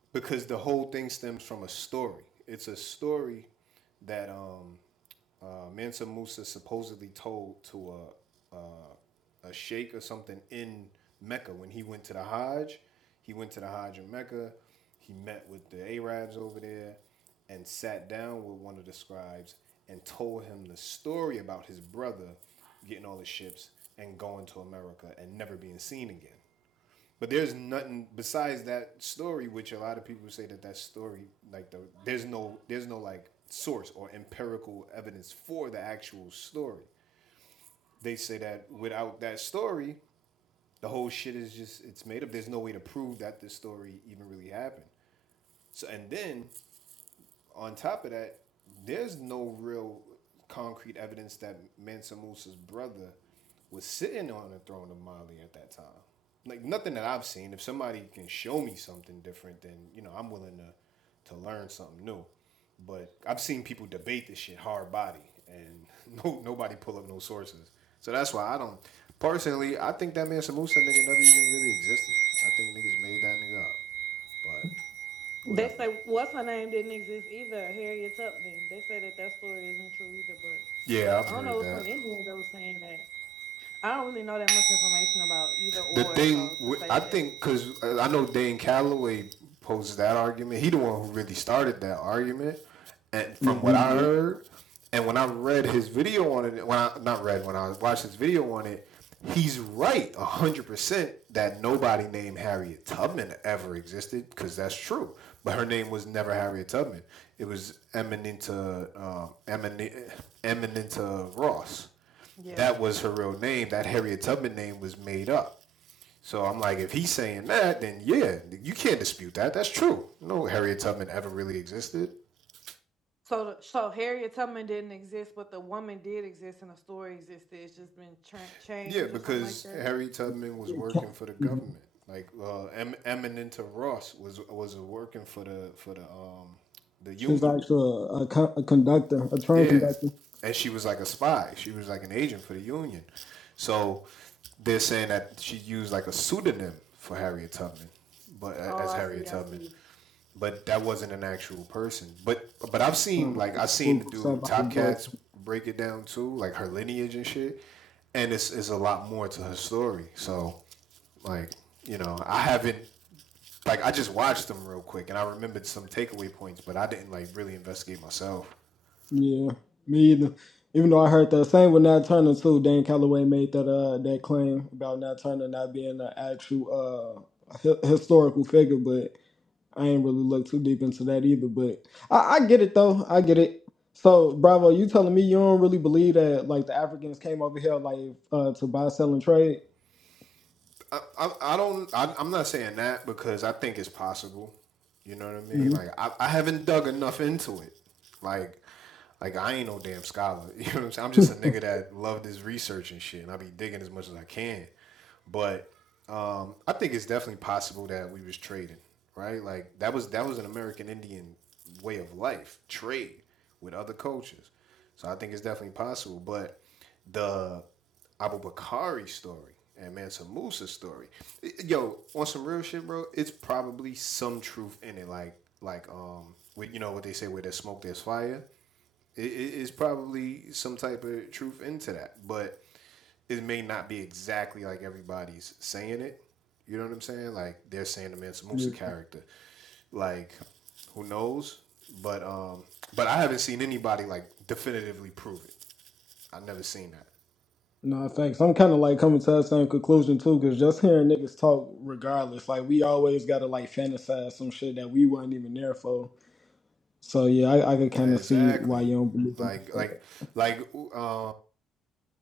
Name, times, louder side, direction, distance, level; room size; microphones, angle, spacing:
voice 1, 0.1-2.2 2.5-3.4 4.0-4.8 5.4-8.1 8.5-8.9 9.4-10.9 11.2-12.8 13.3-14.5 15.1-16.9 17.5-19.4 19.9-22.3 22.7-23.7 24.0-26.3 27.2-33.2 33.5-36.8 38.0-39.9 40.8-44.7 45.8-46.5 47.5-48.3 48.8-50.2 50.5-53.1 53.7-55.9 56.5-60.7 61.3-62.2 62.8-65.2 65.5-67.6 68.0-73.7 74.4-74.6 75.5-75.6 80.9-81.8 85.7-94.6 94.9-111.9 112.2-115.5 116.2-122.1 122.6-122.7 128.3-131.8 132.1-136.5 137.0-137.5 139.5-139.9 140.4-144.3 144.6-147.9 148.3-150.0 150.3-155.1 155.4-160.5 161.2-161.5 161.8-168.5 190.9-194.5 195.1-197.7 198.2-205.6 206.1-208.8 209.2-211.3 211.7-213.1 213.6-214.4 215.0-216.5 216.8-217.6 218.2-219.5 219.8-225.3 225.6-228.4 229.2-233.0 233.3-236.1 236.7-240.4 240.8-241.6 241.8-242.6 242.9-245.5 246.3-247.0 258.0-258.9 259.4-261.3, right 10 dB, 65° right, 0.9 m, -33 dB
sound 1, 70.7-89.2, right 12 dB, 85° right, 1.3 m, -30 dB
voice 2, 75.5-80.6 81.3-83.0 83.6-86.5 86.8-87.2 112.4-112.7 123.3-129.8 148.7-149.7, right 4 dB, 20° right, 0.9 m, -37 dB
voice 3, 93.4-94.1 130.7-131.0 131.4-131.6 137.3-139.9 153.2-153.3 153.9-154.0 154.2-154.9 169.1-169.5 169.9-177.2 177.5-179.1 179.8-183.5 184.0-189.6 195.5-195.8 201.2-201.5 238.5-238.8 247.8-256.1 257.0-259.9, left 3 dB, 20° left, 0.4 m, -23 dB
10.5 x 9.6 x 2.3 m
cardioid pair, 145°, 0 cm